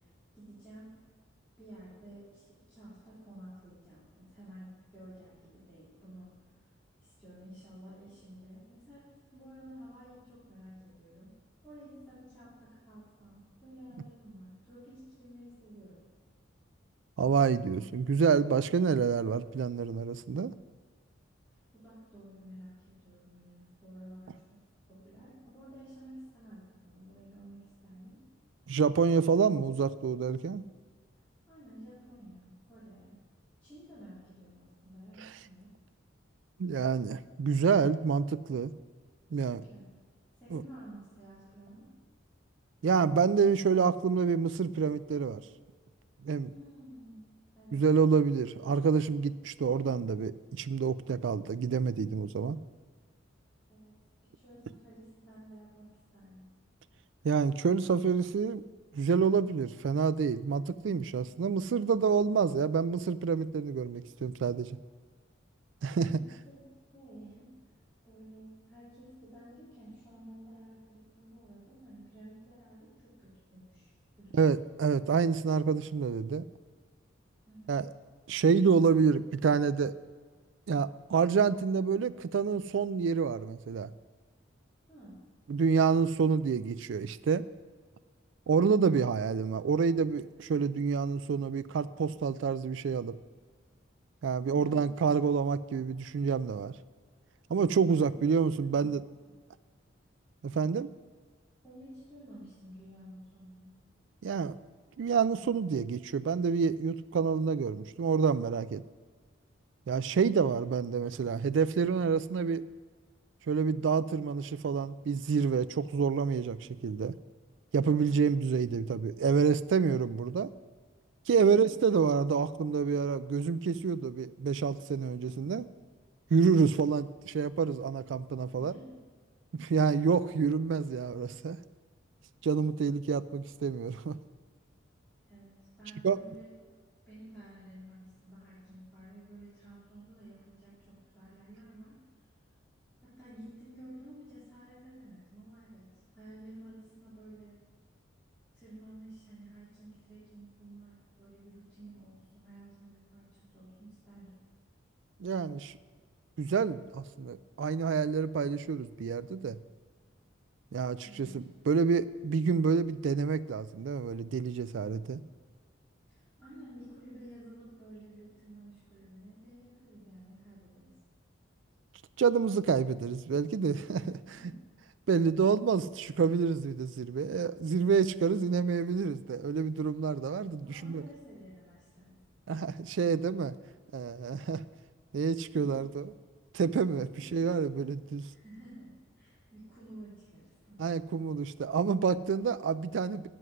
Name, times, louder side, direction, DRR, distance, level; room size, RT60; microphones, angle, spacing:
voice 1, 0.3-0.9 1.6-6.3 7.0-9.0 9.3-11.3 11.6-16.0 21.7-24.6 24.8-28.2 31.5-33.2 33.6-35.7 39.7-40.0 40.4-41.9 46.5-47.3 47.5-47.9 53.7-54.0 54.2-56.4 66.0-66.6 66.9-67.5 68.0-73.9 74.2-74.5 77.5-77.7 84.9-85.2 94.5-94.8 98.6-98.9 101.6-103.7 128.5-129.0 135.2-136.5 137.1-142.0 143.0-147.6 148.5-153.3 153.5-154.3 161.0-161.5 166.1-170.9 174.3-174.6 180.6-182.1 187.1-187.4 188.3-190.8, right 1 dB, 10° left, -14 dB, 3.3 m, -52 dB
voice 2, 17.2-20.5 28.7-30.7 35.2-35.3 36.6-38.7 39.3-39.6 40.5-40.6 42.8-45.4 46.2-46.5 47.7-52.6 57.2-58.6 58.9-64.8 65.8-66.2 74.3-76.5 77.7-77.9 78.3-80.0 80.7-83.9 85.5-87.5 88.5-93.1 94.2-96.7 97.5-99.0 100.4-100.9 104.2-104.6 105.0-108.8 109.9-112.7 113.5-116.6 116.8-117.2 117.7-120.5 121.3-125.7 126.3-128.7 129.5-131.6 132.4-134.2 136.0-136.2 155.2-155.7 156.4-159.6 160.7-165.2 172.2-174.4 175.1-181.0 182.5-183.5 183.9-184.6 185.1-186.1 186.5-188.2 190.8-193.3, right 6 dB, 70° right, 16 dB, 0.3 m, -28 dB
7.9 x 7.7 x 6.1 m, 1.5 s
head